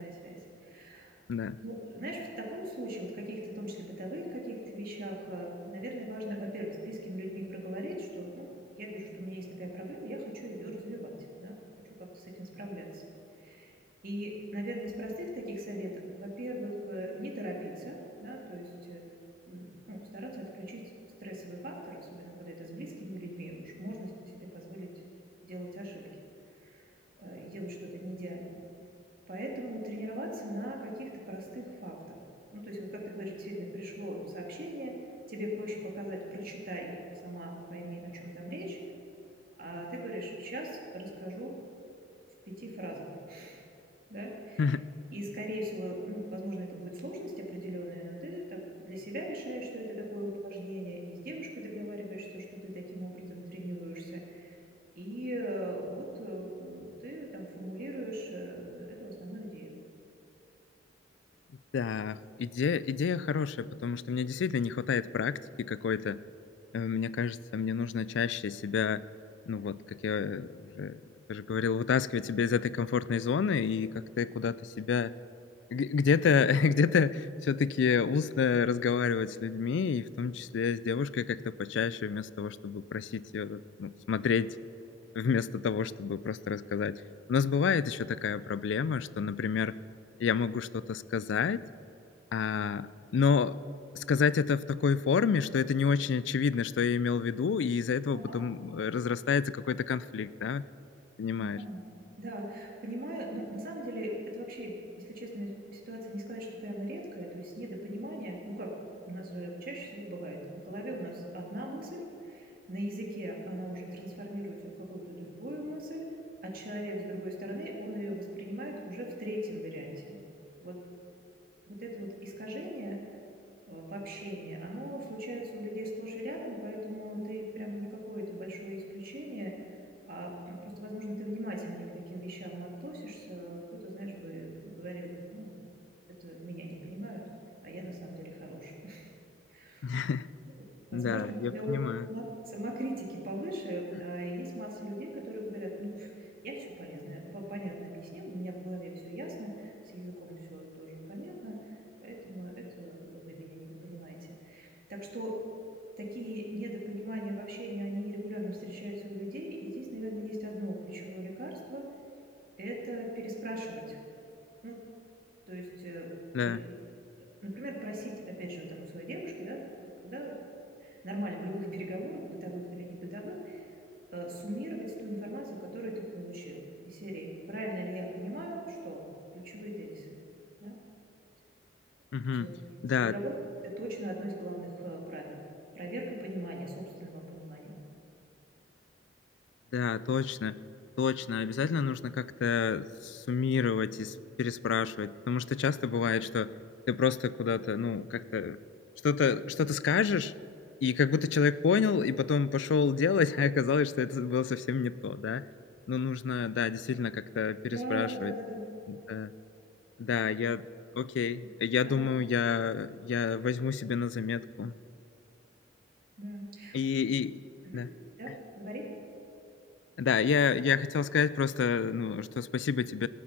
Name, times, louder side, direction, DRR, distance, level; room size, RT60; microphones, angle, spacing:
voice 1, 0.0-1.1 1.6-11.6 12.0-13.0 13.4-13.8 14.0-19.1 19.5-20.9 21.2-24.9 25.4-26.1 26.6-26.9 27.2-28.5 29.3-32.2 32.5-35.0 35.3-38.8 39.6-41.5 42.5-43.6 44.1-44.6 45.1-54.5 55.0-59.7 98.1-98.4 101.4-101.8 102.2-108.8 109.1-116.1 116.4-120.2 120.6-120.8 121.7-123.0 123.7-129.8 130.1-135.6 136.2-137.2 137.6-139.1 139.5-139.9 140.9-141.7 142.1-155.4 156.0-161.9 162.6-164.0 164.6-164.8 165.5-166.1 166.4-166.6 167.4-169.6 170.0-170.4 170.8-173.7 174.1-179.0 179.3-180.2 180.6-180.8 182.2-182.5 183.0-183.3 183.6-185.4 185.7-187.8 207.7-208.6 211.8-212.0 216.2-216.8 217.6-217.8 218.2-218.9, right 1 dB, 55° right, -1 dB, 2.2 m, -40 dB
voice 2, 61.7-66.2 66.7-69.0 69.5-71.0 71.3-75.1 75.7-84.5 85.1-87.0 87.3-89.8 90.2-91.7 92.3-93.6 93.9-100.6 101.2-101.6 139.8-140.3 140.9-142.1 166.3-166.6 182.1-182.5 182.8-183.2 189.7-190.6 191.0-196.5 196.9-198.6 199.0-200.3 200.8-205.5 205.9-208.3 208.9-209.3 210.0-210.7 210.9-214.7 216.7-217.4 217.7-217.9 220.0-223.1, left 6 dB, 90° left, 18 dB, 0.4 m, -29 dB
15.0 x 8.5 x 5.8 m, 2.9 s
head